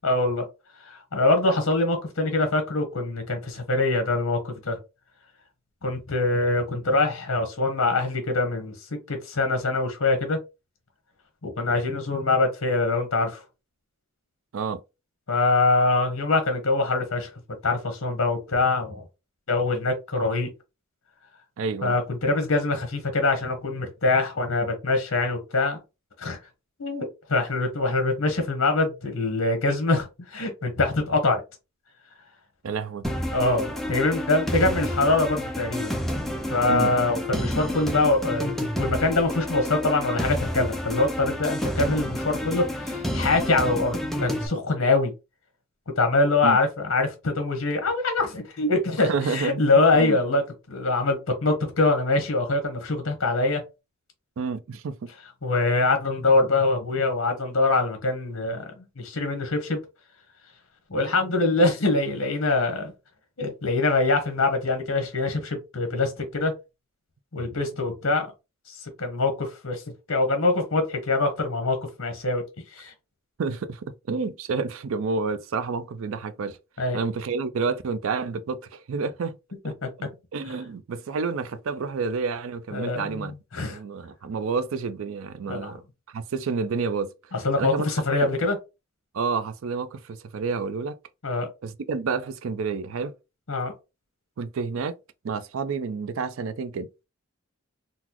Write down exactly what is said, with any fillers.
اه والله. انا برضه حصل لي موقف تاني كده فاكره، كن كان في سفرية ده الموقف ده. كنت كنت رايح أسوان مع أهلي كده من سكة سنة سنة وشوية كده. وكنا عايزين نزور معبد فيلة لو أنت عارفه. اه. فيومها كان الجو حر فشخ، كنت عارف أسوان بقى وبتاع. الجو هناك رهيب. ايوه. فكنت لابس جزمة خفيفة كده عشان أكون مرتاح وأنا بتمشى يعني وبتاع. فاحنا بت- واحنا بنتمشى في المعبد الجزمة من تحت اتقطعت. يا لهوي. اه تقريبا ده ده كان من الحرارة برضه تقريبا. ف- امم. فالمشوار كله بقى، والمكان ده ما فيهوش مواصلات طبعا ولا حاجة تركبها، فاللي هو اضطريت بقى انت تكمل المشوار كله حافي على الأرض، كان سخن أوي. كنت عمال اللي هو أمم. عارف عارف انت توم وجيري اللي هو ايوه والله كنت عمال بتنطط كده وانا ماشي، واخويا كان مفشوخ ضحك عليا. أمم. وقعدنا ندور بقى وابويا، وقعدنا ندور على مكان آه، نشتري منه شبشب. والحمد لله لقي- لقينا لقينا بياع في المعبد يعني كده، اشترينا شبشب بلاستيك كده ولبسته وبتاع. بس كان موقف كان كان موقف مضحك يعني اكتر ما موقف مأساوي. مش قادر اجمعه، بس الصراحه موقف بيضحك فشخ. انا اي. متخيلك دلوقتي وانت قاعد بتنط كده. بس حلو انك خدتها بروح رياضيه يعني، وكملت عادي، ما ما ما بوظتش الدنيا يعني، ما حسيتش ان الدنيا باظت. حصل لك انا موقف في كمان السفرية قبل حصل. كده؟ اه، حصل لي موقف في سفريه هقوله لك. اه. بس دي كانت بقى في اسكندريه. حلو. اه. كنت هناك مع اصحابي من بتاع سنتين كده.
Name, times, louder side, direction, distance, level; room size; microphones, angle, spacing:
voice 1, 0.0-0.4 0.8-4.8 5.8-8.7 9.1-10.4 11.4-13.4 15.3-17.3 17.6-19.0 19.5-20.5 21.8-25.8 26.2-26.4 26.8-31.4 33.3-35.9 36.5-38.5 38.8-45.1 46.0-50.4 50.7-53.6 55.4-59.8 60.9-62.9 63.4-66.5 67.3-68.3 68.7-69.8 70.1-72.4 72.7-72.9 76.8-77.0 79.8-80.1 80.4-80.6 82.7-83.8 85.5-85.7 87.4-88.6 91.2-91.5 93.5-93.7, left 2 dB, 70° left, 0.9 m, -24 dB
voice 2, 21.6-22.0 32.6-33.0 36.7-36.9 46.4-46.6 49.0-49.6 49.9-50.2 54.4-55.1 73.4-76.6 76.9-79.4 80.3-83.3 83.7-87.1 87.6-87.9 88.2-88.3 89.1-91.0 91.6-93.1 94.4-95.0 95.2-96.9, right 4 dB, 70° right, 0.4 m, -29 dB
sound 1, 33.0-44.5, equal, ahead, 0.4 m, -30 dB
3.9 x 2.0 x 2.9 m
head